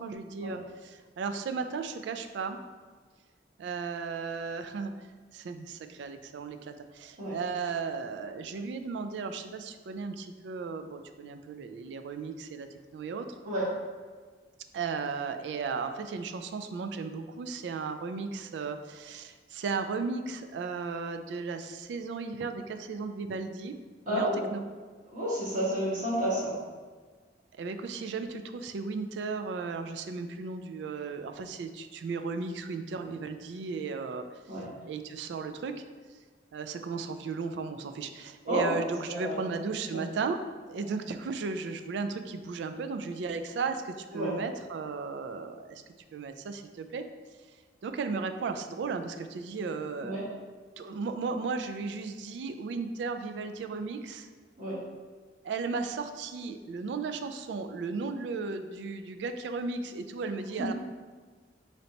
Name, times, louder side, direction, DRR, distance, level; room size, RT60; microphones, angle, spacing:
voice 1, 0.0-2.6 3.6-4.9 5.3-13.3 14.7-23.7 24.1-24.6 27.6-34.2 34.5-35.8 36.5-40.4 40.7-45.8 46.1-47.1 47.8-50.2 50.8-54.3 55.4-60.7, right 4 dB, 75° right, 8 dB, 0.3 m, -35 dB
voice 2, 24.1-24.5 25.1-26.5 34.5-34.7 38.5-38.8 39.1-39.4 39.9-40.0 44.1-44.3 50.0-50.2 54.6-54.8, equal, 45° right, -8 dB, 1.4 m, -30 dB
3.2 x 2.8 x 4.1 m, 1.5 s
head